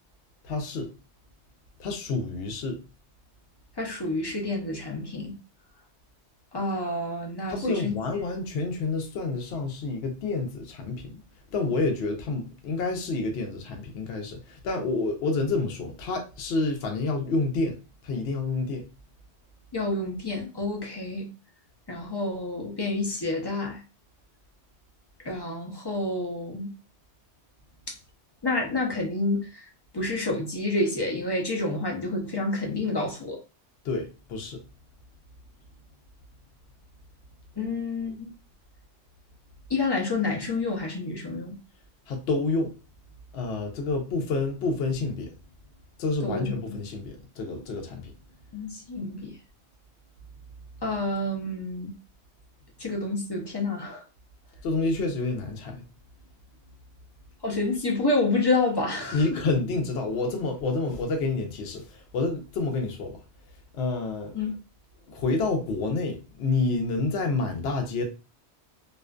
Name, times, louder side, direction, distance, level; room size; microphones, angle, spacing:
voice 1, 0.4-0.9 1.8-2.8 7.5-11.2 11.5-17.8 18.0-18.9 33.8-34.6 42.1-42.7 43.3-45.3 46.0-48.1 54.6-55.8 59.1-63.2 63.7-64.3 65.1-68.0, left 3 dB, 70° left, 0.8 m, -28 dB
voice 2, 3.8-5.3 6.5-7.9 19.7-21.3 21.9-23.8 25.2-26.7 28.4-29.7 29.9-33.4 37.6-38.3 39.7-41.5 46.2-46.5 48.5-49.4 50.8-51.9 52.8-54.0 57.4-59.3 64.3-64.6, left 2 dB, 35° left, 0.4 m, -28 dB
2.5 x 2.1 x 2.3 m
omnidirectional pair, 1.1 m